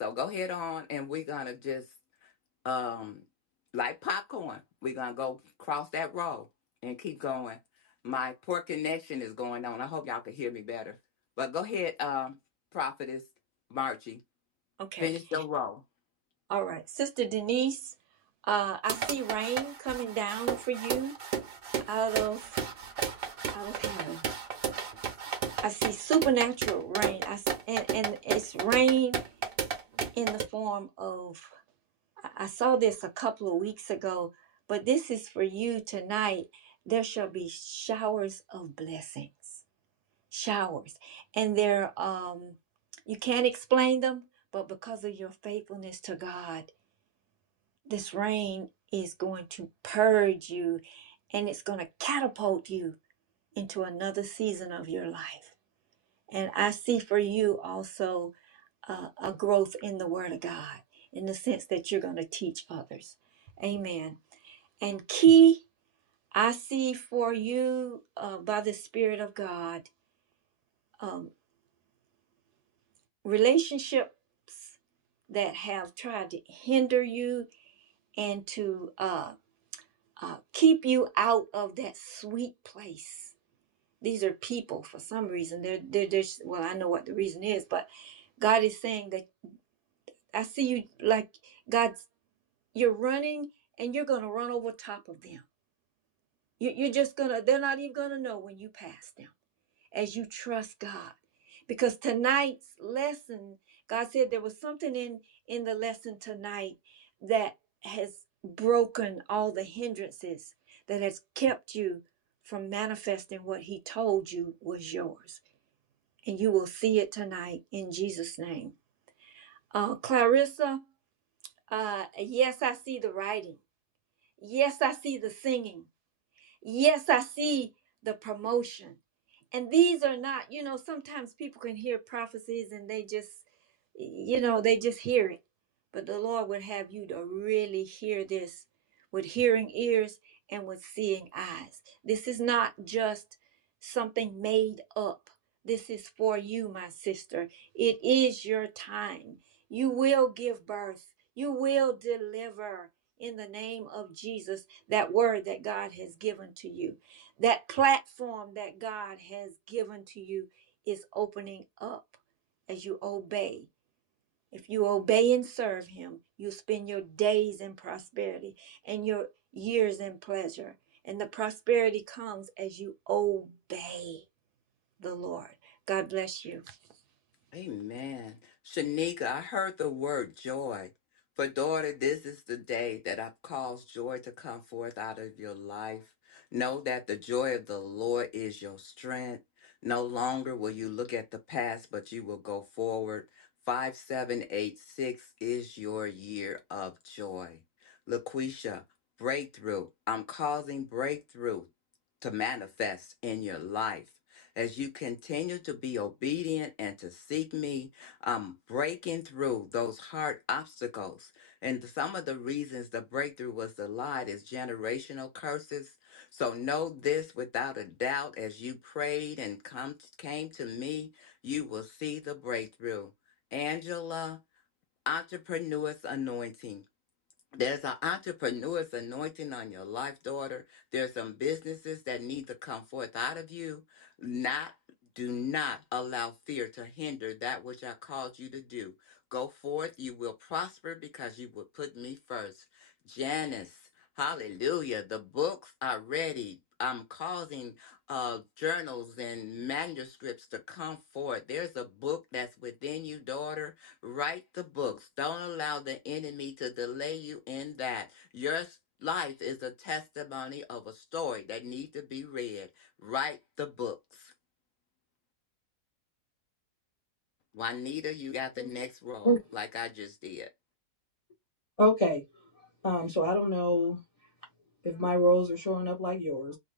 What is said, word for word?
So go ahead on, and we're going to just, um, like popcorn, we're going to go cross that road and keep going. My poor connection is going on. I hope y'all can hear me better. But go ahead, um, Prophetess Margie. Okay. Finish the row. All right. Sister Denise, uh, I see rain coming down for you out of, out of heaven. I see supernatural rain. I see, and, and it's rain in the form of, I saw this a couple of weeks ago, but this is for you tonight. There shall be showers of blessings. Showers. And they're, um, you can't explain them, but because of your faithfulness to God, this rain is going to purge you, and it's going to catapult you into another season of your life. And I see for you also uh, a growth in the Word of God, in the sense that you're going to teach others. Amen. And Key, I see for you uh, by the Spirit of God, um, relationships that have tried to hinder you and to uh, uh, keep you out of that sweet place. These are people, for some reason. They're, they're just, well, I know what the reason is, but God is saying that I see you like God's, you're running and you're going to run over top of them. You, you're just going to, they're not even going to know when you pass them as you trust God. Because tonight's lesson, God said there was something in, in the lesson tonight that has broken all the hindrances that has kept you from manifesting what he told you was yours. And you will see it tonight in Jesus' name. Uh, Clarissa, uh, yes, I see the writing. Yes, I see the singing. Yes, I see the promotion. And these are not, you know, sometimes people can hear prophecies and they just, you know, they just hear it. But the Lord would have you to really hear this with hearing ears and with seeing eyes. This is not just something made up. This is for you, my sister. It is your time. You will give birth. You will deliver in the name of Jesus that word that God has given to you. That platform that God has given to you is opening up as you obey. If you obey and serve him, you spend your days in prosperity and your years in pleasure. And the prosperity comes as you obey the Lord. God bless you. Amen. Shanika, I heard the word joy. For daughter, this is the day that I've caused joy to come forth out of your life. Know that the joy of the Lord is your strength. No longer will you look at the past, but you will go forward. five seven eight six is your year of joy. LaQuisha, breakthrough. I'm causing breakthrough to manifest in your life. As you continue to be obedient and to seek me, I'm breaking through those hard obstacles. And some of the reasons the breakthrough was denied is generational curses. So know this without a doubt, as you prayed and come came to me, you will see the breakthrough. Angela, entrepreneur's anointing. There's an entrepreneur's anointing on your life, daughter. There's some businesses that need to come forth out of you. Not, do not allow fear to hinder that which I called you to do. Go forth. You will prosper because you will put me first. Janice, hallelujah. The books are ready. I'm causing uh, journals and manuscripts to come forth. There's a book that's within you, daughter. Write the books. Don't allow the enemy to delay you in that. Your life is a testimony of a story that needs to be read. Write the books. Juanita, you got the next role, like I just did. Okay. Um, so I don't know if my roles are showing up like yours.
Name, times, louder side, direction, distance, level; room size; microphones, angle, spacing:
voice 1, 0.0-1.9 2.2-2.3 2.6-3.2 3.7-6.5 6.8-7.6 8.0-11.0 11.4-12.4 12.7-13.2 13.7-14.2 15.0-15.8 177.5-180.9 181.4-198.8 199.2-201.7 202.2-204.0 204.3-223.1 223.5-224.4 225.1-226.8 227.5-234.7 235.2-243.8 244.2-264.3 267.5-270.5, left 7 dB, 70° left, 0.9 m, -35 dB
voice 2, 16.5-17.8 18.5-21.2 21.9-22.6 23.0-23.1 23.5-24.2 25.6-29.2 30.2-31.6 32.2-34.3 34.7-36.5 36.9-39.3 40.3-42.5 43.1-44.2 44.5-46.6 47.9-48.7 48.9-52.9 53.6-55.4 56.3-58.3 58.9-60.8 61.1-63.1 63.6-64.2 64.4-65.6 66.3-69.8 71.0-71.3 73.2-74.1 75.3-77.5 78.2-79.3 80.2-83.1 84.0-89.6 90.3-92.0 92.7-93.5 93.8-95.4 96.6-99.3 99.9-101.1 101.5-103.6 103.9-105.2 105.5-106.7 107.2-107.5 107.8-108.1 108.4-110.4 110.9-112.0 112.5-115.4 116.3-118.7 119.3-120.8 121.7-123.6 124.4-125.9 126.6-127.7 128.0-128.9 129.5-133.3 133.9-135.4 135.9-138.5 139.1-140.1 140.5-141.7 142.0-143.2 143.8-145.1 145.6-149.4 149.7-151.0 151.4-152.9 153.2-160.5 160.9-162.0 162.7-163.7 164.5-169.3 169.5-170.7 171.0-174.2 175.0-175.5 175.9-176.7, right 9 dB, 80° right, 1.2 m, -30 dB
sound 1, 18.9-30.4, right 6 dB, 55° right, 0.6 m, -33 dB
voice 3, 271.8-272.2 272.8-274.0 274.8-276.6, equal, 35° left, 0.6 m, -26 dB
2.8 x 2.3 x 3.2 m
omnidirectional pair, 1.7 m